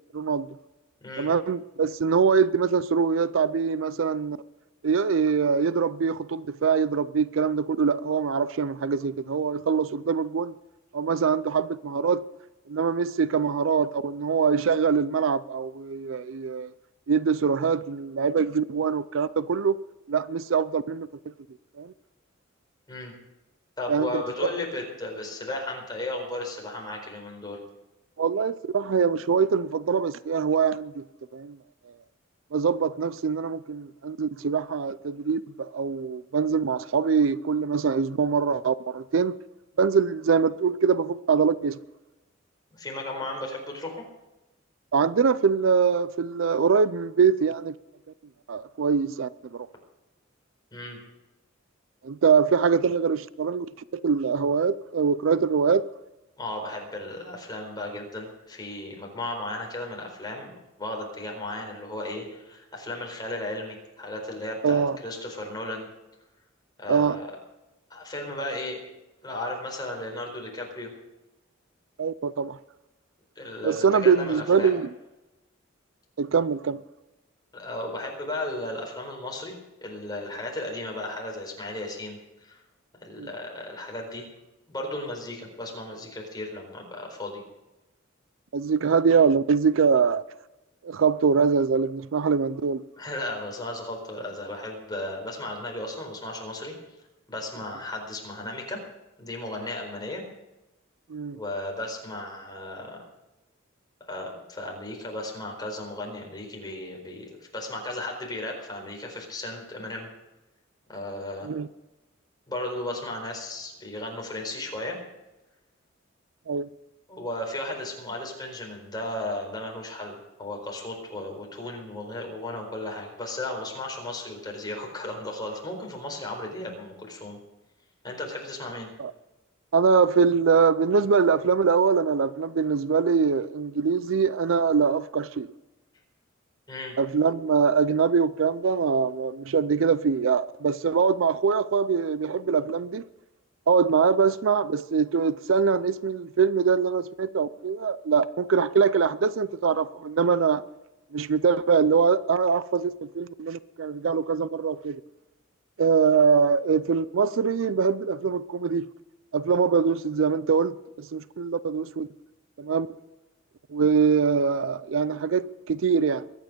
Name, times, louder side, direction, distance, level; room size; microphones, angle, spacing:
voice 1, 0.1-0.5 1.2-4.4 4.8-10.5 10.9-12.2 12.7-16.7 17.1-19.8 20.1-21.1 21.8-21.9 23.9-24.2 28.2-31.0 31.3-31.6 32.5-39.4 39.8-41.8 44.9-47.7 48.5-49.7 52.0-53.7 53.9-55.9 64.6-65.0 66.9-67.2 72.0-72.6 73.6-74.9 76.2-76.8 83.2-83.3 88.5-90.2 90.8-92.8 101.1-101.4 111.4-111.7 116.5-116.7 129.0-129.1 129.7-135.5 137.0-143.0 143.7-150.6 151.1-155.0 155.8-158.9 159.3-162.1 162.6-162.9 163.7-166.2, right 6 dB, 70° right, 0.5 m, -23 dB
voice 2, 23.8-27.6 42.8-44.0 50.7-51.0 56.4-65.9 66.8-67.2 67.9-68.8 69.2-70.9 73.4-74.8 77.5-79.5 79.8-82.6 83.0-84.2 84.7-87.4 93.0-96.7 97.3-98.8 99.2-100.2 101.3-103.0 104.0-110.1 110.9-111.5 112.5-115.0 117.1-127.4 128.0-128.9 136.7-136.9, left 1 dB, 20° left, 4.4 m, -35 dB
23.0 x 9.6 x 5.2 m
head